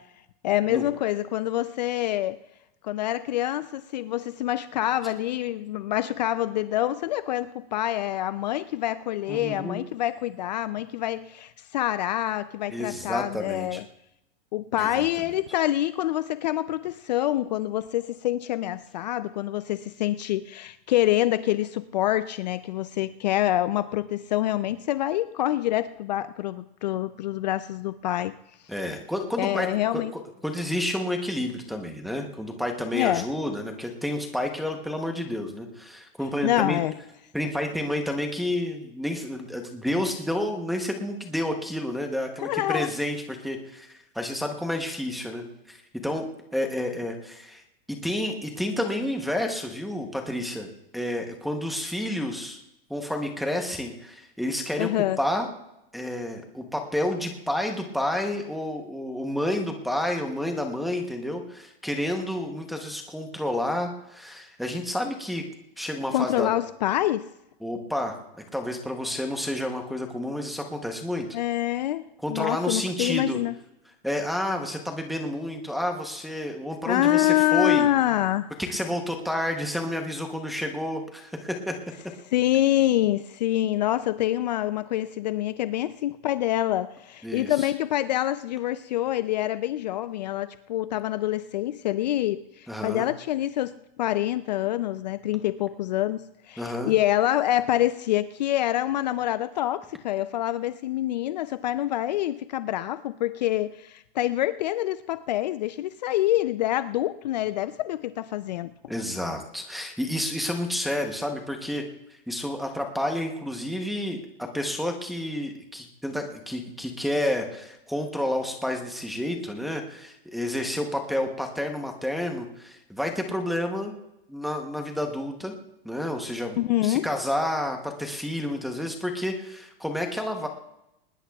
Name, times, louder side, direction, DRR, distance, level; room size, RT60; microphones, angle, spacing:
voice 1, 0.4-2.4 2.8-13.8 14.5-28.3 29.4-30.1 32.9-33.3 36.4-36.9 42.4-42.9 54.8-55.2 66.1-67.3 71.3-73.5 76.9-78.5 82.3-93.7 94.0-108.7 126.6-127.1, left 14 dB, 50° left, 13 dB, 0.4 m, -26 dB
voice 2, 9.3-9.8 12.7-13.8 14.8-15.1 28.7-30.0 30.4-36.8 37.3-45.8 46.0-46.3 46.5-47.6 47.9-50.7 50.9-52.6 52.9-55.5 55.9-65.4 65.8-66.5 67.6-68.2 68.5-71.3 72.2-73.4 74.0-77.9 78.6-81.7 87.2-87.7 92.7-93.1 96.6-96.9 108.9-111.8 112.3-124.0 124.3-125.5 125.8-130.5, left 1 dB, ahead, 2 dB, 0.8 m, -30 dB
21.5 x 20.0 x 2.3 m, 0.88 s
supercardioid pair, 170°, 29 cm